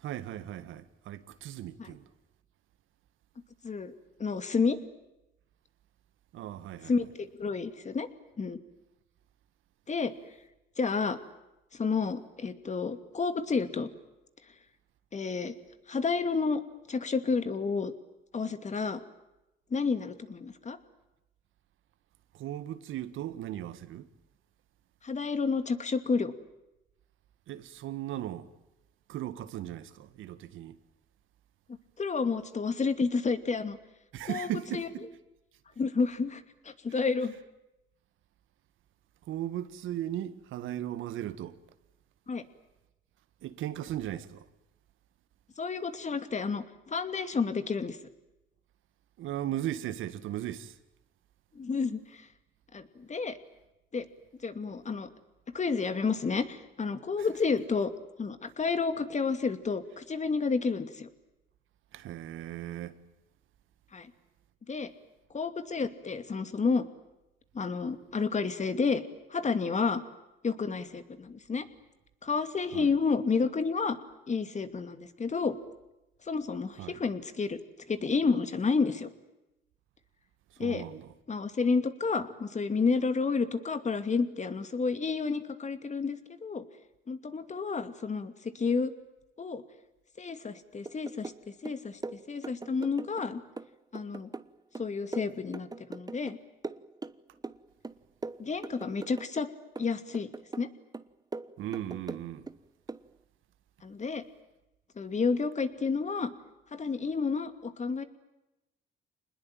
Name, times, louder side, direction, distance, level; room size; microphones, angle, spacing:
voice 1, 0.0-2.1 6.3-6.9 22.3-24.1 27.5-28.5 29.1-30.8 34.1-35.1 39.3-41.6 43.4-44.4 49.2-50.7 61.9-63.0 72.7-72.9 76.8-77.0 80.6-81.1 101.6-102.5, right 12 dB, 85° right, 1.8 m, -37 dB
voice 2, 4.2-4.8 6.8-8.1 8.4-8.6 9.9-10.1 10.8-11.2 11.7-13.9 15.1-15.5 15.9-16.6 16.9-17.9 18.3-19.0 19.7-20.8 25.0-26.3 32.0-33.8 34.2-34.9 35.8-37.3 42.3-42.4 45.6-48.0 51.5-52.3 52.7-53.4 53.9-54.1 54.4-55.1 55.5-57.9 58.2-61.1 63.9-64.1 64.7-64.9 65.3-66.8 67.5-69.0 69.3-70.0 70.4-71.6 72.2-74.0 74.3-75.6 76.3-77.6 77.9-79.1 80.6-80.9 81.3-86.6 87.1-88.9 89.4-89.6 90.2-91.3 91.6-92.0 92.3-93.4 93.9-94.3 94.8-96.4 98.4-99.5 99.8-100.3 100.6-100.7 103.8-104.2 105.0-106.3 106.7-108.0, left 4 dB, 35° left, 2.6 m, -30 dB
sound 1, 90.9-91.4 91.7-93.3 93.6-96.4 96.6-97.6 97.8-99.5 99.8-100.7 100.9-102.6 102.9-103.1, right 3 dB, 20° right, 1.1 m, -41 dB
27.0 x 20.5 x 9.2 m
cardioid pair, 90°, 20 cm